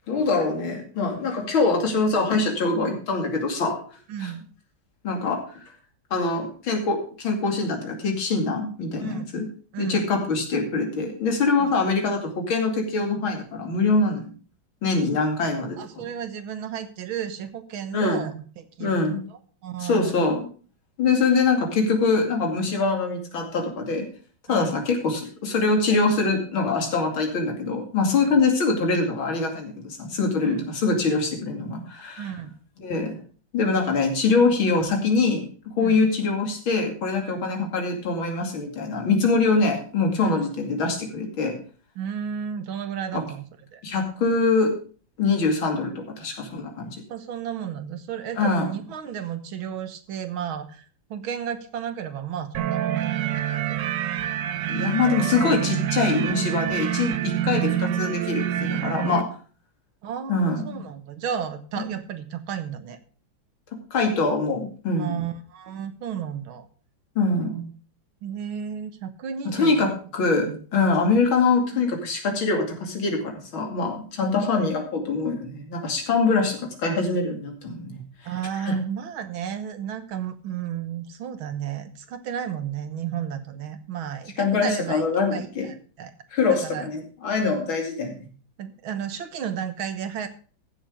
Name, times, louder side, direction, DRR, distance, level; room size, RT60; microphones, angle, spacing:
voice 1, 0.1-3.8 4.2-4.3 5.0-5.6 6.1-9.5 9.8-14.3 14.8-15.8 17.9-18.3 18.8-19.3 19.8-20.5 21.0-24.1 24.5-32.3 32.8-33.2 33.5-35.5 35.8-41.6 43.1-43.2 43.8-44.8 45.2-47.0 48.4-48.7 54.7-59.3 60.3-60.8 63.7-65.2 67.2-67.7 69.4-78.0 78.6-78.8 84.4-85.7 86.3-88.2, left 3 dB, 80° left, 3 dB, 3.2 m, -24 dB
voice 2, 4.1-4.5 9.0-9.3 9.7-10.1 11.6-11.7 15.8-19.0 19.6-20.2 24.5-24.8 28.2-28.4 30.4-30.7 32.2-32.6 35.8-36.0 37.2-37.4 40.2-40.3 42.0-43.4 43.7-43.8 47.1-50.9 51.1-53.8 55.0-55.2 60.0-63.0 65.0-66.7 68.2-69.8 70.4-71.1 78.3-86.1 86.5-86.9 88.6-90.3, right 8 dB, 85° right, 10 dB, 2.0 m, -33 dB
sound 1, 52.5-59.2, right 12 dB, 65° right, 1.4 m, -26 dB
15.0 x 7.4 x 5.0 m, 0.39 s
omnidirectional pair, 2.2 m